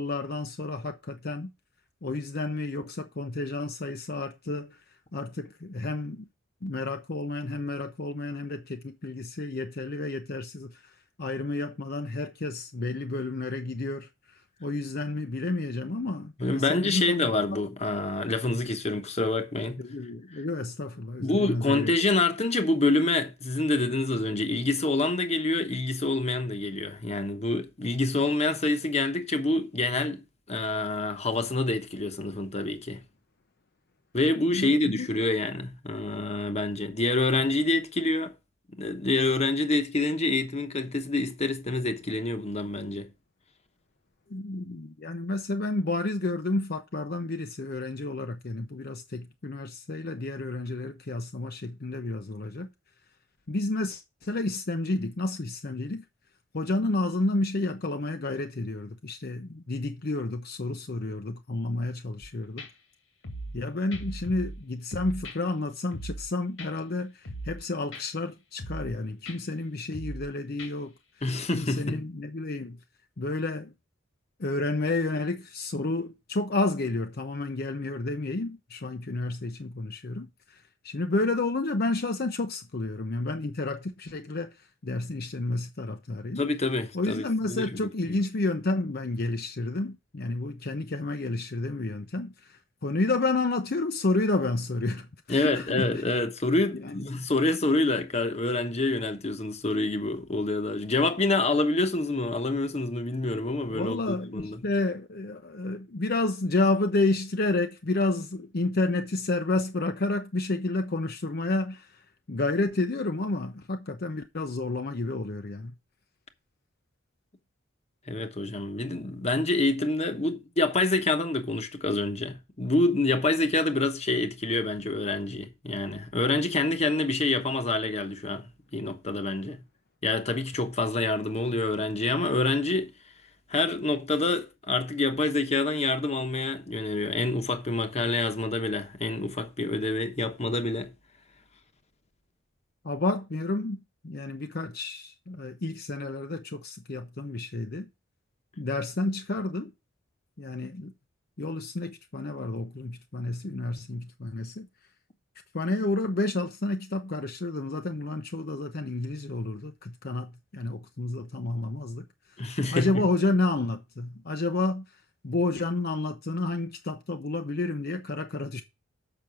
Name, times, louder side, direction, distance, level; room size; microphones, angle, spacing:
voice 1, 0.0-1.5 2.0-6.3 6.6-17.6 19.8-21.9 34.5-35.1 44.3-52.7 53.5-56.0 56.5-62.7 63.5-70.9 71.5-72.8 73.2-73.7 74.4-86.5 86.9-96.0 96.8-97.0 103.7-115.8 142.8-147.9 148.6-149.7 150.4-150.9 151.4-154.7 155.5-168.6, left 2 dB, 50° left, 0.7 m, -30 dB
voice 2, 16.4-19.8 21.2-33.0 34.1-38.3 38.7-43.1 71.2-72.0 86.4-87.7 88.1-88.2 95.3-104.6 118.1-128.5 128.7-129.6 130.0-132.9 133.5-140.9 162.4-163.0, left 2 dB, 35° left, 1.0 m, -27 dB
sound 1, 62.2-62.3 62.6-62.7 63.2-63.6 63.9-64.6 64.9-65.4 65.9-66.3 66.6-66.7 67.2-67.6 67.9-68.0 68.6-69.0 69.3-69.4 69.9-70.3 70.6-70.7, right 1 dB, 70° left, 2.2 m, -38 dB
7.0 x 5.9 x 6.2 m
head